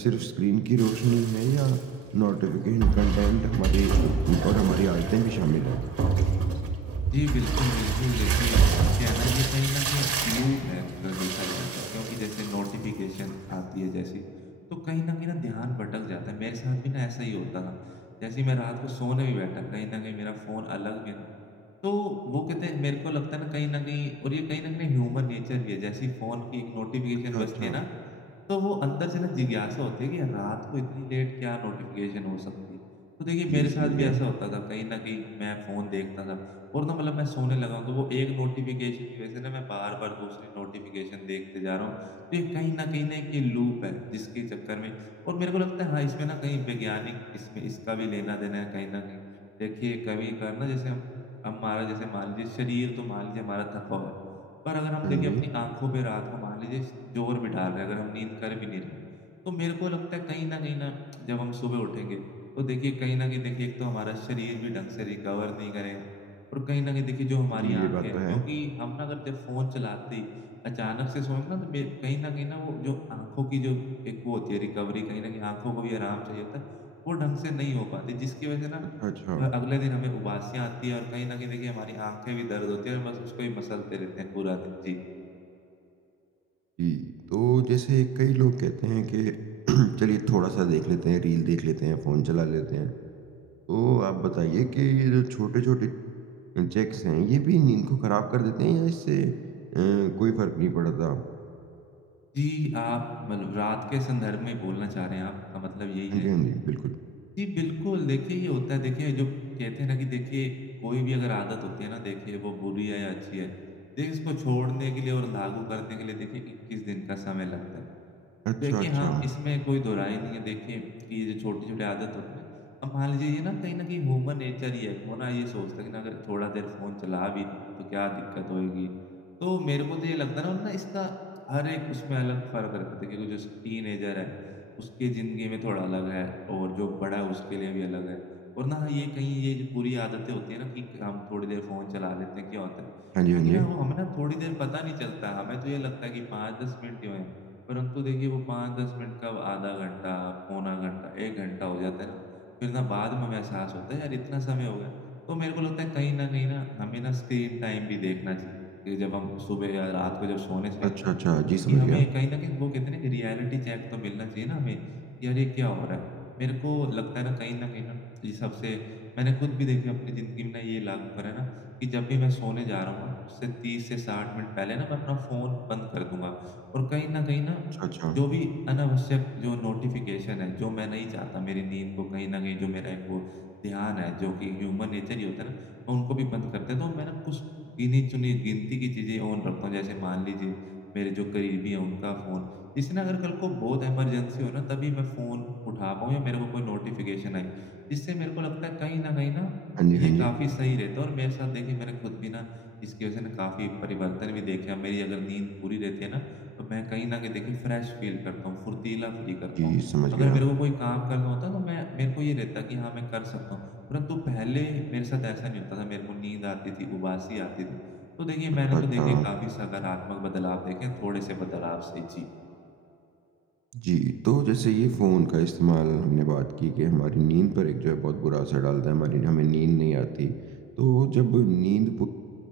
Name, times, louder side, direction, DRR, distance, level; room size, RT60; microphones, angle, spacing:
voice 1, 0.0-1.8 2.1-5.8 27.3-27.8 33.5-34.2 55.0-55.5 67.5-68.4 79.0-79.5 86.8-89.3 89.7-92.9 93.7-95.9 96.6-99.3 99.7-101.2 106.1-107.0 118.5-119.2 143.1-143.7 160.8-162.1 177.8-178.2 199.8-200.3 209.6-210.4 218.7-219.3 223.7-230.3 230.8-232.1, right 10 dB, 65° right, 10 dB, 0.6 m, -24 dB
sound 1, 0.8-1.8 2.5-2.6 2.8-12.8 13.2-13.5, right 5 dB, 50° right, 1.2 m, -27 dB
voice 2, 7.1-8.6 8.8-14.2 14.8-17.8 18.2-21.3 21.8-27.9 28.5-32.8 33.2-36.4 36.7-44.9 45.2-49.2 49.6-51.0 51.4-54.1 54.6-59.0 59.4-62.2 62.6-66.0 66.5-70.3 70.6-76.6 77.0-78.8 79.4-85.0 102.3-106.3 107.4-109.3 109.6-110.5 110.8-113.5 114.0-117.8 118.6-122.4 122.8-128.9 129.4-131.1 131.4-134.3 134.8-138.2 138.6-142.9 143.3-147.3 147.7-152.2 152.6-154.9 155.3-158.6 158.8-161.1 161.7-164.8 165.2-166.0 166.3-168.8 169.2-171.5 171.8-176.3 176.7-177.7 178.1-183.2 183.6-185.5 185.9-187.4 187.8-190.5 190.9-192.4 192.7-197.5 197.9-199.5 199.9-202.5 202.8-206.2 206.6-209.7 210.1-213.6 213.9-217.8 218.2-222.2, left 3 dB, 35° left, 4 dB, 1.4 m, -30 dB
19.5 x 6.9 x 4.1 m, 2.8 s
supercardioid pair, 70°, 30 cm